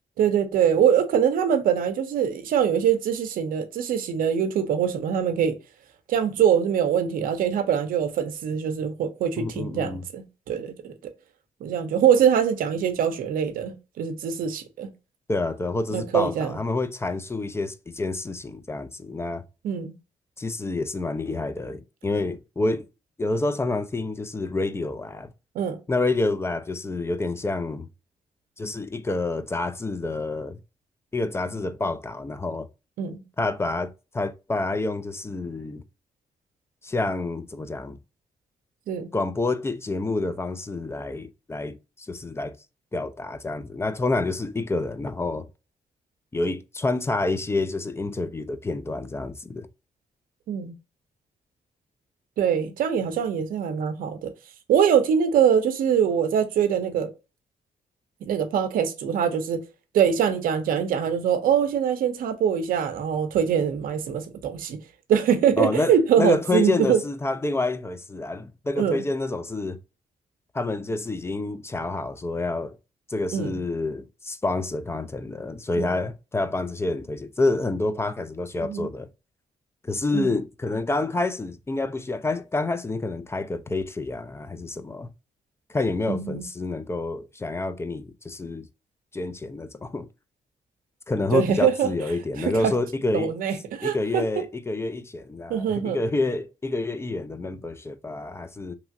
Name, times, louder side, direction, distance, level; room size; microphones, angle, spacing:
voice 1, 0.2-5.6 6.1-10.9 11.6-14.9 15.9-16.5 19.6-19.9 25.5-25.8 33.0-33.2 38.9-39.1 50.5-50.7 52.4-54.3 54.7-57.1 58.2-59.6 59.9-64.8 65.1-67.0 68.8-69.0 73.3-73.5 75.8-75.9 78.6-78.9 80.1-80.3 86.1-86.4 91.3-91.9 92.4-92.7 93.1-94.4 95.5-96.0, right 8 dB, 80° right, 0.6 m, -23 dB
voice 2, 9.4-10.0 15.3-19.4 20.4-22.9 23.2-25.3 25.9-27.9 28.6-30.6 31.1-32.7 33.4-35.8 36.8-38.0 39.1-42.5 42.9-45.5 46.3-49.7 65.6-69.8 70.5-72.8 73.1-79.1 79.8-85.1 85.7-88.7 89.1-90.1 91.1-93.3 93.8-98.7, left 2 dB, 15° left, 0.3 m, -28 dB
3.0 x 2.5 x 2.5 m
cardioid pair, 75°, 14 cm